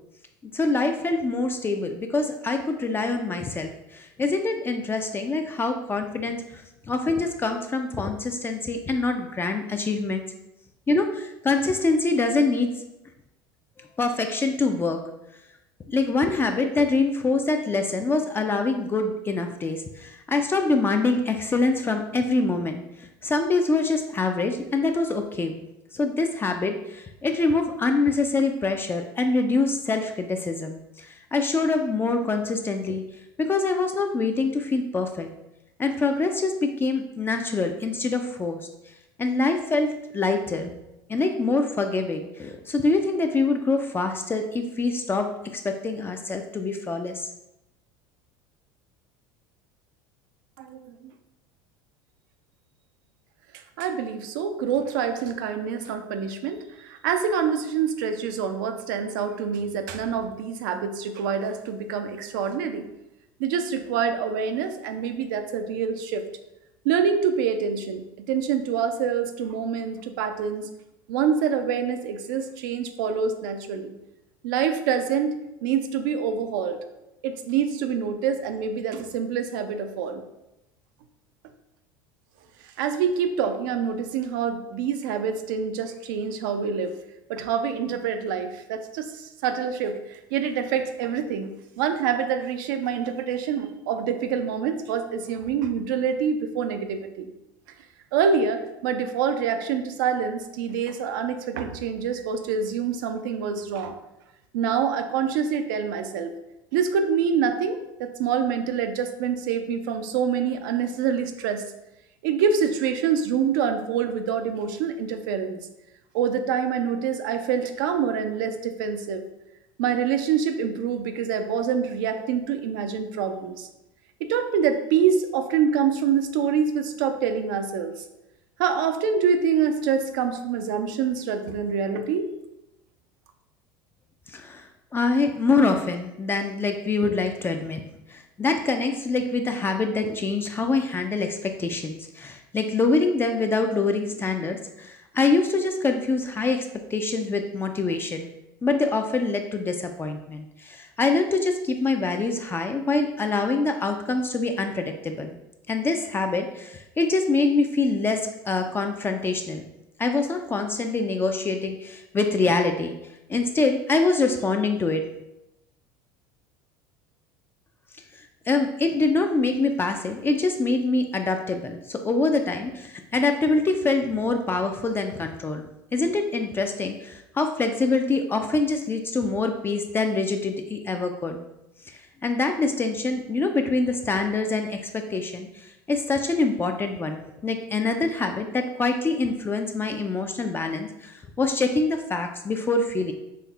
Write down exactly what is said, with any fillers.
So life felt more stable because I could rely on myself. Isn't it interesting, like how confidence often just comes from consistency and not grand achievements? You know, consistency doesn't need perfection to work. Like one habit that reinforced that lesson was allowing good enough days. I stopped demanding excellence from every moment. Some days were just average and that was okay. So this habit, it removed unnecessary pressure and reduced self-criticism. I showed up more consistently because I was not waiting to feel perfect. And progress just became natural instead of forced. And life felt lighter and like more forgiving. So do you think that we would grow faster if we stopped expecting ourselves to be flawless? I believe so. Growth thrives in kindness, not punishment. As the conversation stretches on, what stands out to me is that none of these habits required us to become extraordinary. They just required awareness, and maybe that's a real shift. Learning to pay attention, attention to ourselves, to moments, to patterns. Once that awareness exists, change follows naturally. Life doesn't needs to be overhauled. It needs to be noticed, and maybe that's the simplest habit of all. As we keep talking, I'm noticing how these habits didn't just change how we live, but how we interpret life. That's just subtle shift, yet it affects everything. One habit that reshaped my interpretation of difficult moments was assuming neutrality before negativity. Earlier, my default reaction to silence, delays, or unexpected changes was to assume something was wrong. Now I consciously tell myself, this could mean nothing. That small mental adjustment saved me from so many unnecessarily stress. It gives situations room to unfold without emotional interference. Over the time, I noticed I felt calmer and less defensive. My relationship improved because I wasn't reacting to imagined problems. It taught me that peace often comes from the stories we stop telling ourselves. How often do you think our stress comes from assumptions rather than reality? I more often than like we would like to admit. That connects like with a habit that changed how I handle expectations. Like lowering them without lowering standards. I used to just confuse high expectations with motivation, but they often led to disappointment. I learned to just keep my values high while allowing the outcomes to be unpredictable. And this habit, it just made me feel less uh, confrontational. I was not constantly negotiating with reality. Instead, I was responding to it. Um, it did not make me passive, it just made me adaptable. So, over the time, adaptability felt more powerful than control. Isn't it interesting how flexibility often just leads to more peace than rigidity ever could? And that distinction, you know, between the standards and expectation is such an important one. Like another habit that quietly influenced my emotional balance was checking the facts before feeling.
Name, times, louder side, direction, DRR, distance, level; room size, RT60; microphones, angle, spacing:
voice 1, 0.5-10.2 10.9-12.7 14.0-15.0 15.9-25.6 25.9-33.0 33.4-35.3 35.8-38.6 39.2-39.9 40.1-40.7 41.1-47.3 134.3-137.8 138.1-148.3 148.6-155.4 155.7-159.7 160.0-162.9 163.3-165.0 168.5-181.4 181.9-193.1, left 3 dB, 20° left, 5 dB, 0.4 m, -25 dB
voice 2, 50.6-51.0 53.8-62.8 63.4-66.2 66.8-70.7 71.1-73.9 74.4-76.8 77.2-80.2 82.8-86.9 87.3-91.5 91.8-97.3 98.1-104.0 104.5-106.3 106.7-111.6 112.2-115.6 116.1-119.2 119.8-123.7 124.2-127.9 128.6-132.3, right 7 dB, 65° right, 8 dB, 0.4 m, -26 dB
4.2 x 3.1 x 2.3 m, 0.91 s
hypercardioid pair, 70°, 11 cm